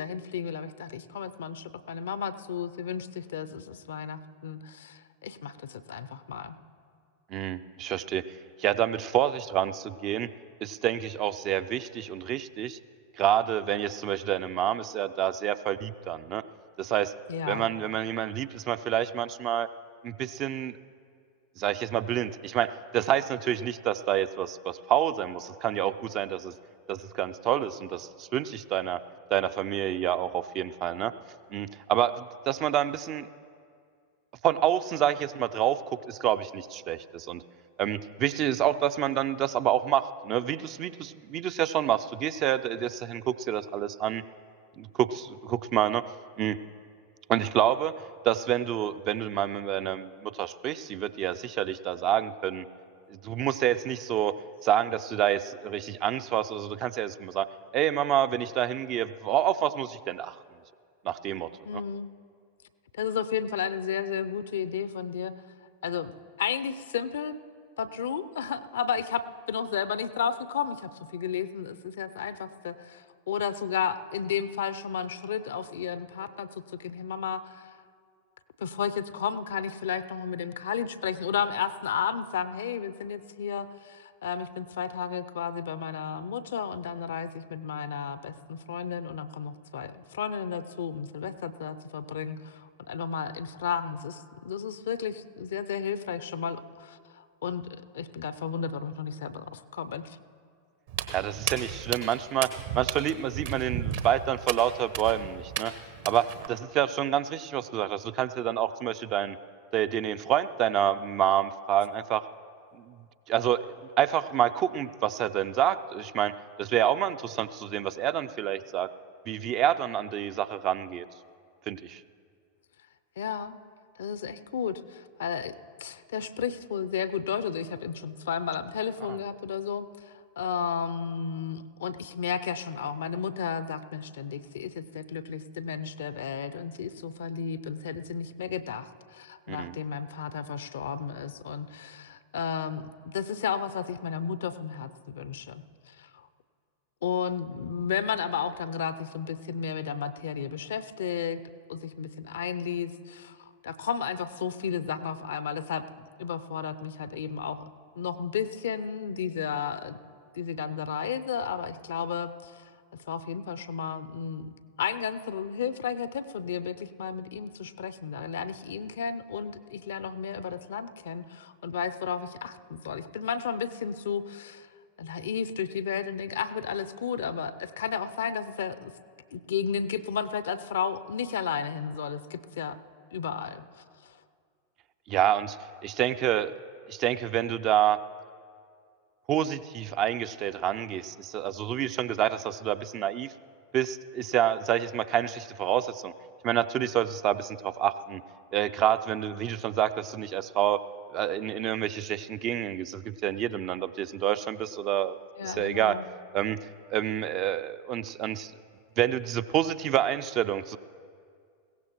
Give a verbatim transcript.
dahin fliegen will, aber ich dachte, ich komme jetzt mal 'n Stück auf meine Mama zu. Sie wünscht sich das, es ist Weihnachten. Ich mache das jetzt einfach mal. Mhm, ich verstehe. Ja, da mit Vorsicht ranzugehen, ist, denke ich, auch sehr wichtig und richtig, grade wenn jetzt zum Beispiel deine Mom ist ja da sehr verliebt dann, ne? Das heißt, wenn Ja. man wenn man jemanden liebt, ist man vielleicht manchmal 'n bisschen, sage ich jetzt mal, blind. Ich meine, das heißt natürlich nicht, dass da jetzt was was faul sein muss. Es kann ja auch gut sein, dass es dass es ganz toll ist und das das wünsche ich deiner deiner Familie ja auch auf jeden Fall, ne? Hm, aber dass man da 'n bisschen von außen, sage ich jetzt mal, drauf guckt, ist, glaube ich, nichts Schlechtes. Und, ähm, wichtig ist auch, dass man dann das aber auch macht, ne? Wie du's wie du's wie du's ja schon machst. Du gehst ja d jetzt dahin, guckst dir das alles an, guckst guckst mal, ne? Hm, und ich glaube, dass wenn du wenn du mal mit deiner Mutter sprichst, sie wird dir ja sicherlich da sagen können du musst ja jetzt nicht so sagen, dass du da jetzt richtig Angst vor hast oder so. Du kannst ja jetzt mal sagen: „Ey Mama, wenn ich da hingehe, wo auf was muss ich denn achten?“ So nach dem Motto, ne? Mhm. Das ist auf jeden Fall eine sehr, sehr gute Idee von dir. Also, eigentlich simpel, but true, aber ich habe bin auch selber nicht drauf gekommen. Ich habe so viel gelesen, es ist ja das Einfachste. Oder sogar in dem Fall schon mal 'n Schritt auf ihren Partner zuzugehen: „Hey Mama, bevor ich jetzt komme, kann ich vielleicht noch mal mit dem Khalid sprechen?“ Oder am ersten Abend sagen: „Hey, wir sind jetzt hier, ähm, ich bin zwei Tage quasi bei meiner Mutter und dann reise ich mit meiner besten Freundin und dann kommen noch zwei Freundinnen dazu, um Silvester da zu verbringen.“ Und einfach mal ihn fragen. Das ist das ist wirklich sehr, sehr hilfreich schon mal. Und ich bin grad verwundert, warum ich noch nicht selber drauf gekommen bin. Ja, das ist ja nicht schlimm. Manchmal manchmal liebt man sieht man den Wald dann vor lauter Bäumen nicht, ne? Aber das ist ja schon ganz richtig, was du gesagt hast. Du kannst ja dann auch zum Beispiel deinen de den den Freund deiner Mom fragen, einfach also, einfach mal gucken, was er denn sagt. Ich meine, das wäre ja auch mal interessant zu sehen, was er dann vielleicht sagt, wie wie er dann an die Sache rangeht, finde ich. Ja, das ist echt gut, weil der spricht wohl sehr gut Deutsch. Also, ich habe ihn schon zweimal am Telefon Ah. gehabt oder so. Ähm, und ich merke ja schon auch, meine Mutter sagt mir ständig, sie ist jetzt der glücklichste Mensch der Welt und sie ist so verliebt und das hätte sie nicht mehr gedacht, Mhm. nachdem mein Vater verstorben ist. Und, ähm, das ist ja auch was, was ich meiner Mutter vom Herzen wünsche. Und wenn man aber auch dann grad sich so 'n bisschen mehr mit der Materie beschäftigt und sich 'n bisschen einliest, da kommen einfach so viele Sachen auf einmal. Deshalb überfordert mich halt eben auch noch 'n bisschen dieser diese ganze Reise, aber ich glaube, es war auf jeden Fall schon mal 'n ein ganz r hilfreicher Tipp von dir, wirklich mal mit ihm zu sprechen. Da lerne ich ihn kennen und ich lerne noch mehr über das Land kennen und weiß, worauf ich achten soll. Ich bin manchmal 'n bisschen zu naiv durch die Welt und denke: „Ach, wird alles gut“, aber es kann ja auch sein, dass es ja es Gegenden gibt, wo man vielleicht als Frau nicht alleine hin soll. Das gibt's ja überall. Ja, und ich denke ich denke, wenn du da positiv eingestellt rangehst, ist da also, so wie du schon gesagt hast, dass du da bisschen naiv bist, ist ja, sage ich jetzt mal, keine schlechte Voraussetzung. Ich meine, natürlich solltest du da bisschen drauf achten, äh, grad wenn du, wie du schon sagtest, dass du nicht als Frau, äh, in in irgendwelche schlechten Gegenden gehst. Das gibt's ja in jedem Land, ob du jetzt in Deutschland bist oder ist Ja, ja egal. genau. Ähm, ähm, äh, und und wenn du diese positive Einstellung zu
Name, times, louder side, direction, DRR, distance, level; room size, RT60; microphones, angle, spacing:
voice 1, 0.0-6.6 17.3-17.7 61.6-62.1 62.9-65.3 65.8-66.1 66.4-67.4 67.8-76.5 76.8-77.8 78.6-97.6 97.9-100.2 123.2-123.6 124.0-125.5 125.8-146.2 147.0-151.4 151.7-153.4 153.6-155.8 156.2-157.6 158.0-160.0 160.3-162.6 163.1-164.5 164.8-174.7 175.0-178.9 179.3-182.8 183.1-184.1 205.4-206.1, left 7 dB, 60° left, 15 dB, 0.5 m, -33 dB
voice 2, 7.3-8.2 8.6-10.3 10.6-12.8 13.2-16.4 16.8-17.1 17.5-19.7 20.0-20.8 21.6-26.5 26.9-29.0 29.3-31.1 31.5-33.3 34.4-37.4 37.8-44.2 44.8-46.0 46.4-46.6 47.3-47.9 48.2-52.6 53.1-54.3 54.6-57.5 57.7-60.4 61.0-61.8 101.1-105.7 106.0-109.4 109.7-112.2 112.7-112.9 113.3-116.3 116.6-118.9 119.3-121.0 121.7-122.0 139.5-139.8 185.1-185.6 185.8-186.5 186.9-188.0 189.3-193.3 193.7-196.1 196.4-198.2 198.5-200.8 201.1-205.2 205.5-206.0 206.3-206.6 206.9-208.5 209.0-210.8, right 11 dB, 35° right, 13 dB, 0.4 m, -28 dB
Walk footsteps, 100.9-106.5, right 9 dB, 55° right, 1.1 m, -34 dB
21.5 x 16.5 x 3.0 m, 2.2 s
figure-of-eight pair, 90°, 0 cm